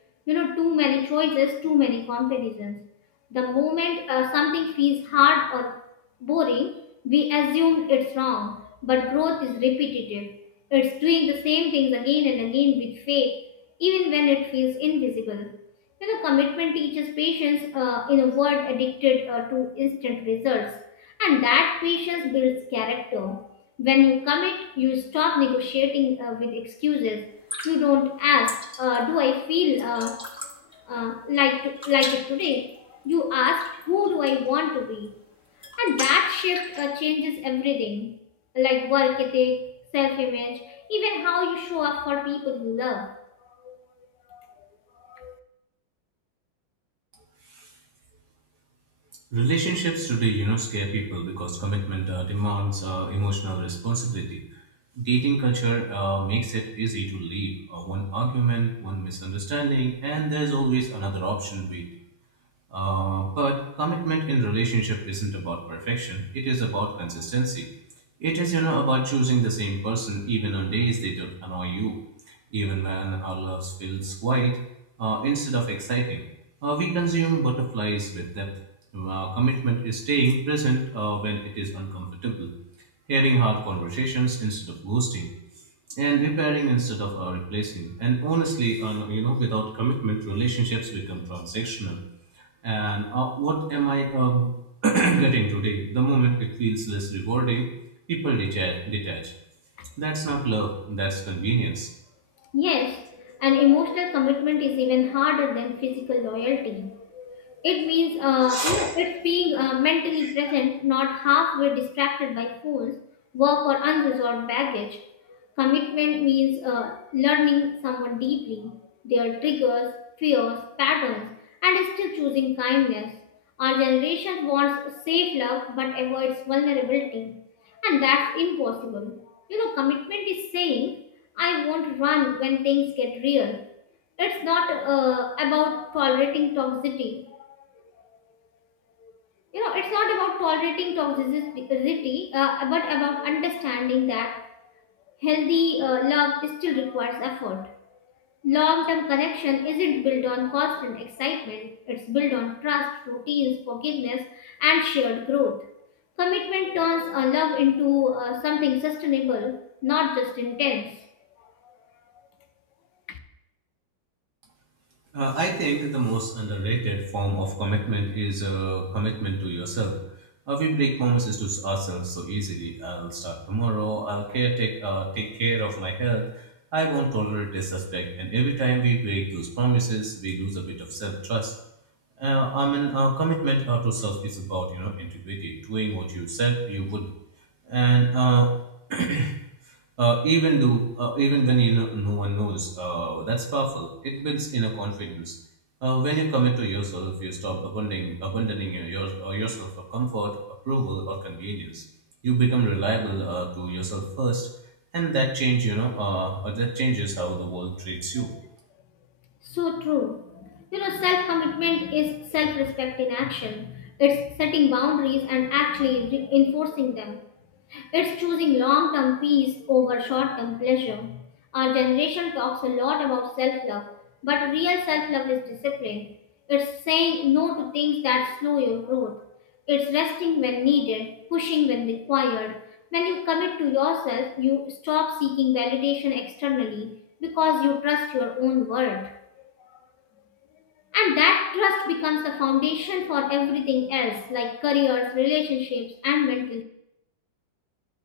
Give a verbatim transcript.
You know, too many choices, too many comparisons. The moment uh, something feels hard or boring, we assume it's wrong. But growth is repetitive. It's doing the same things again and again with faith, even when it feels invisible. You know, commitment teaches patience uh, in a world addicted uh, to instant results. And that patience builds character. When you commit, you stop negotiating uh, with excuses. You don't ask, uh, "Do I feel uh, uh, like to, like it today?" You ask, "Who do I want to be?" And that shift uh, changes everything, like work ethic, self-image, even how you show up for people you love. Relationships today, you know, scare people because commitment uh, demands uh, emotional responsibility. Dating culture uh, makes it easy to leave. Uh, one argument, one misunderstanding, and there's always another option waiting. Uh, but commitment in relationship isn't about perfection. It is about consistency. It is, you know, about choosing the same person even on days they don't annoy you. Even when our love feels quiet uh, instead of exciting. Uh, we consume butterflies with depth. Uh, commitment is staying present uh, when it is uncomfortable, having hard conversations instead of ghosting, and repairing instead of uh, replacing. And honestly, uh, you know, without commitment, relationships become transactional. And uh, what am I uh, getting today? The moment it feels less rewarding, people detach. detach. That's not love, that's convenience. Yes, and emotional commitment is even harder than physical loyalty. It means uh, you know, it's being uh, mentally present, not halfway distracted by phones, work, or unresolved baggage. Commitment means uh, learning someone deeply, their triggers, fears, patterns, and still choosing kindness. Our generation wants safe love but avoids vulnerability, and that's impossible. You know, commitment is saying, "I won't run when things get real." It's not uh, about tolerating toxicity, you know, it's not about tolerating toxicity, uh, but about understanding that healthy uh, love still requires effort. Long-term connection isn't built on constant excitement, it's built on trust, routines, forgiveness, and shared growth. Commitment turns a love into uh, something sustainable, not just intense. Uh, I think the most underrated form of commitment is uh, commitment to yourself. Uh, we break promises to ourselves so easily. I'll start tomorrow. I'll care, take, uh, take care of my health. I won't tolerate disrespect. And every time we break those promises, we lose a bit of self-trust. Uh, I mean, uh, commitment uh, to self is about, you know, integrity, doing what you said you would, and uh, uh, even do uh, even when you know, no one knows. Uh, that's powerful. It builds inner confidence. Uh, when you commit to yourself, you stop abandoning abandoning your, your, uh, yourself for comfort, approval, or convenience. You become reliable uh, to yourself first, and that change, you know, uh, uh, that changes how the world treats you. So true. You know, self commitment is self respect in action. It's setting boundaries and actually re- enforcing them. It's choosing long term peace over short term pleasure. Our generation talks a lot about self love, but real self love is discipline. It's saying no to things that slow your growth. It's resting when needed, pushing when required. When you commit to yourself, you stop seeking validation externally because you trust your own worth. And that trust becomes the foundation for everything else, like careers, relationships, and mental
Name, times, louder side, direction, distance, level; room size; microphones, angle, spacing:
voice 1, 0.3-2.8 3.3-5.8 6.2-6.8 7.0-10.3 10.7-13.5 13.8-15.5 16.0-20.8 21.2-23.5 23.8-27.3 27.6-30.2 30.9-35.1 35.8-38.1 38.5-43.2 43.6-43.8 44.3-44.4 45.1-45.4 102.5-113.0 113.3-118.7 119.0-121.3 121.6-123.1 123.6-127.4 127.8-129.2 129.5-131.0 131.4-133.6 134.2-137.4 139.0-139.1 139.5-144.5 145.2-147.8 148.4-155.6 156.2-161.0 163.1-163.2 208.2-208.3 209.4-217.2 217.7-221.2 221.5-224.0 224.2-226.1 226.5-229.2 229.7-236.9 237.2-239.1 240.9-246.6, left 9 dB, 70° left, 1.2 m, -24 dB
sound 1, 27.3-36.9, left 1 dB, 5° right, 1.4 m, -39 dB
voice 2, 49.3-54.6 55.0-61.8 62.7-67.6 68.2-72.0 72.3-74.6 75.0-76.2 76.6-78.5 78.9-82.5 83.1-85.3 86.0-92.0 92.6-94.5 94.8-97.7 98.1-99.3 100.0-101.9 108.5-108.9 110.2-110.3 165.1-170.0 170.5-176.5 176.7-181.5 182.2-187.1 187.7-188.6 188.9-189.3 190.0-195.4 195.8-200.4 200.7-201.8 202.2-204.5 204.9-208.3, right 3 dB, 60° right, 1.9 m, -25 dB
12.5 x 4.6 x 3.4 m
omnidirectional pair, 2.1 m